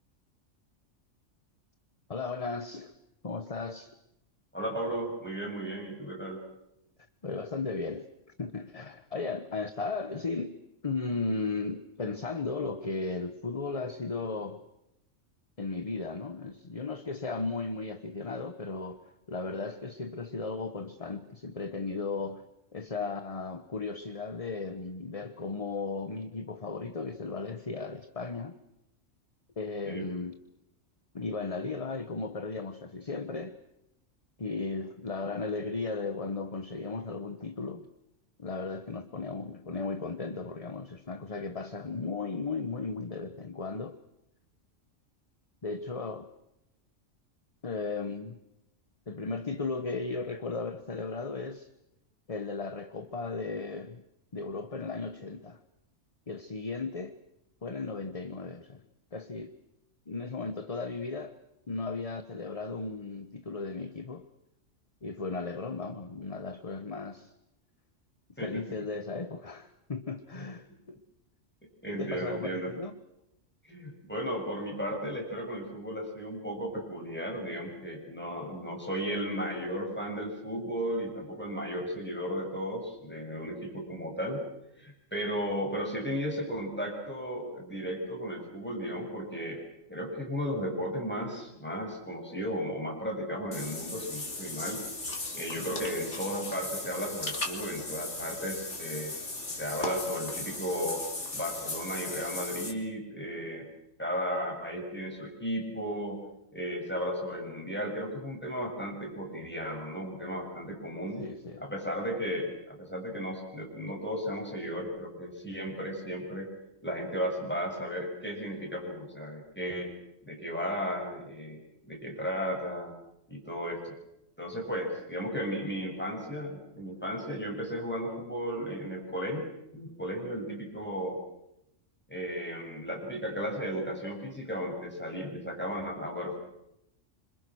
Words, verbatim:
Hola, buenas. ¿Cómo estás? Hola Pablo, muy bien, muy bien. ¿Y tú qué tal? Pues bastante bien. Oye, estaba sí, mm, pensando lo que el fútbol ha sido en mi vida, ¿no? Es- yo no es que sea muy, muy aficionado, pero la verdad es que siempre ha sido algo constante. Siempre he tenido esa curiosidad de mm, ver cómo mi equipo favorito, que es el Valencia de España, eh, Sí, iba en la liga y cómo perdíamos casi siempre. Y la gran alegría de cuando conseguíamos algún título, la verdad es que nos ponía muy, me ponía muy contento porque vamos, es una cosa que pasa muy, muy, muy, muy de vez en cuando. De hecho, eh, el primer título que yo recuerdo haber celebrado es el de la Recopa de, de Europa en el año ochenta. Y el siguiente fue en el noventa y nueve. O sea, casi en ese momento toda mi vida no había celebrado un título de mi equipo. Y fue un alegrón, vamos, una de las cosas más felices de esa época. ¿Te pasa entiendo, algo entiendo. parecido? Bueno, por mi parte, la historia con el fútbol ha sido un poco peculiar. Digamos que no, no soy el mayor fan del fútbol y tampoco el mayor seguidor de todos, de, de un equipo como tal. Pero, pero sí he tenido ese contacto directo con el fútbol, digamos, porque creo que es uno de los deportes más, más conocidos o más practicados en el mundo, si no estoy mal. Eh, yo creo que en todas partes se habla sobre el fútbol, en todas partes eh, se habla sobre el típico Barcelona y Real Madrid, eh, cada país tiene su equipo, eh, se habla sobre el mundial. Creo que es un tema bastante cotidiano, ¿no? Un tema bastante Sí, común, sí. a pesar de que, a pesar de que no, no todos seamos seguidores, creo que siempre, siempre la gente va, a- va a saber qué significa el fútbol, o sea, de qué, de qué va, eh, de qué trata y todo esto. Entonces, pues, digamos que en mi, mi infancia, en mi infancia yo empecé jugando fútbol en el colegio, el colegio, el típico, eh, la típica clase de educación física donde te salían, te sacaban a, a jugar.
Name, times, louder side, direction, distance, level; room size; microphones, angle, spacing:
voice 1, 2.1-2.9 3.2-3.9 7.2-8.1 8.4-10.6 10.8-14.7 15.6-28.6 29.6-30.4 31.1-33.6 34.4-37.9 38.4-44.0 45.6-46.3 47.6-48.4 49.1-51.7 52.3-54.0 54.3-55.6 56.3-57.2 57.6-58.8 59.1-59.6 60.1-61.4 61.7-64.3 65.0-67.3 68.4-71.0 71.9-72.9 95.5-95.6 111.2-111.6, left 3 dB, 30° left, 1.1 m, -36 dB
voice 2, 4.5-6.4 29.8-30.0 68.4-68.6 70.4-70.5 71.8-72.7 73.7-84.4 84.8-94.8 95.3-99.2 99.6-101.0 101.3-103.7 104.0-106.2 106.5-111.3 111.6-116.5 116.8-119.9 120.3-122.9 123.3-123.9 124.4-129.5 129.7-131.2 132.1-136.3, equal, 10° left, 7.4 m, -35 dB
Water / Bathtub (filling or washing), 93.5-102.7, left 2 dB, 65° left, 3.5 m, -37 dB
27.0 x 26.0 x 6.3 m
omnidirectional pair, 1.3 m